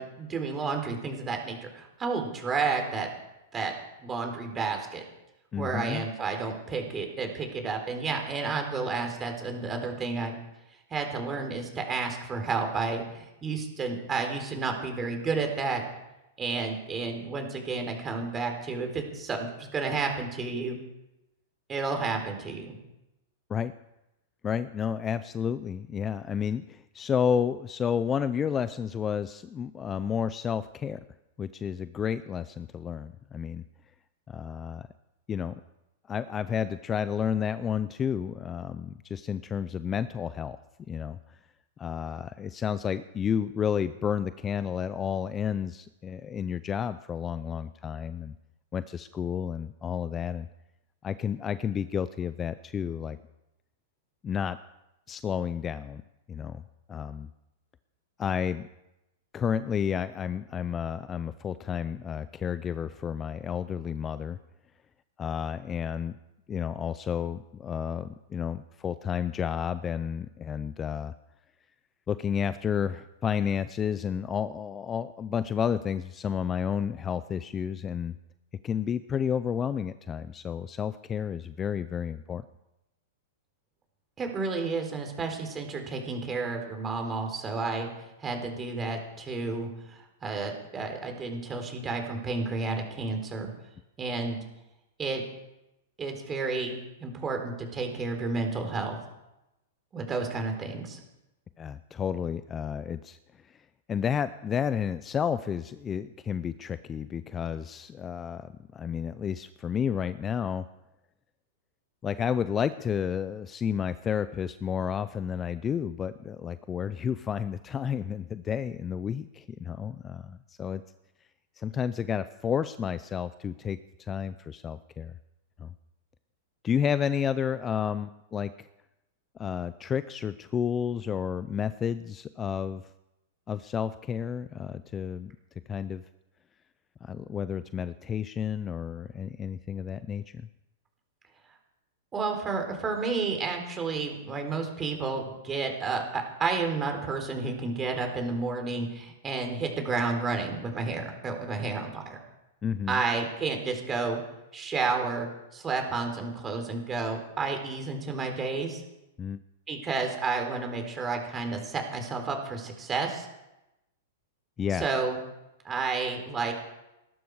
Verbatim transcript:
doing laundry, things of that nature, I will drag that that laundry basket where I Mhm. am so I don't pick it uh, pick it up, and yeah, and I will ask that's another thing I had to learn is to ask for help. I used to I used to not be very good at that, and and once again, I come back to if it's something's gonna happen to you, it'll happen to you. Right. Right. No, absolutely. Yeah. I mean, so so one of your lessons was m- uh, more self care, which is a great lesson to learn. I mean, uh, you know, I, I've had to try to learn that one too, um, just in terms of mental health. You know, uh, it sounds like you really burned the candle at all ends i- in your job for a long, long time, and went to school and all of that. And I can I can be guilty of that too. Like not slowing down, you know. Um, I currently I, I'm I'm a, I'm a full time uh, caregiver for my elderly mother, uh, and you know also uh, you know full time job and and uh, looking after finances and all, all a bunch of other things, some of my own health issues, and it can be pretty overwhelming at times. So self care is very very important. It really is, and especially since you're taking care of your mom also, I had to do that too. Uh, I I did until she died from pancreatic cancer, and it it's very important to take care of your mental health with those kind of things. Yeah, totally. Uh, it's And that that in itself is it can be tricky because, uh, I mean, at least for me right now, like, I would like to see my therapist more often than I do, but, uh, like, where do you find the time in the day, in the week, you know? Uh, so it's sometimes I gotta force myself to take the time for self-care, you know? Do you have any other, um, like, uh, tricks or tools or methods of of self-care, uh, to to kind of, uh, whether it's meditation or any anything of that nature? Well, for for me, actually, like most people get, uh, I, I am not a person who can get up in the morning and hit the ground running with my hair uh, with my hair on fire. Mhm. I can't just go shower, slap on some clothes, and go. I ease into my days Mm. because I want to make sure I kind of set myself up for success. Yeah. So I like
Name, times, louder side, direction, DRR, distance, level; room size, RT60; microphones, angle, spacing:
voice 1, 0.0-3.1 3.5-3.7 4.0-5.0 5.6-10.4 10.9-15.8 16.4-20.8 21.7-22.8 84.2-87.9 88.2-93.5 94.0-94.4 95.0-95.2 96.0-99.0 99.9-101.0 142.1-152.2 152.9-154.2 154.5-158.8 159.7-163.3 164.8-165.2 165.6-166.5, right 4 dB, 20° right, 3 dB, 3.9 m, -31 dB
voice 2, 5.5-6.1 23.5-23.7 24.4-31.0 31.4-33.6 34.3-34.9 35.3-35.5 36.1-40.6 40.9-41.4 41.8-48.3 48.7-50.5 51.0-53.2 54.2-54.6 55.1-56.0 56.3-56.6 56.9-57.3 58.2-58.7 59.3-64.4 65.2-66.1 66.5-71.1 72.1-78.2 78.6-82.4 101.6-103.2 103.5-103.6 103.9-110.7 112.0-120.8 121.6-125.1 125.6-125.7 126.6-128.7 129.4-132.8 133.5-135.3 135.7-136.0 137.0-140.5 152.6-153.0 159.2-159.4 164.6-164.8, left 8 dB, 20° left, 14 dB, 0.5 m, -31 dB
19.5 x 12.0 x 4.8 m, 0.93 s
hypercardioid pair, 125°, 0 cm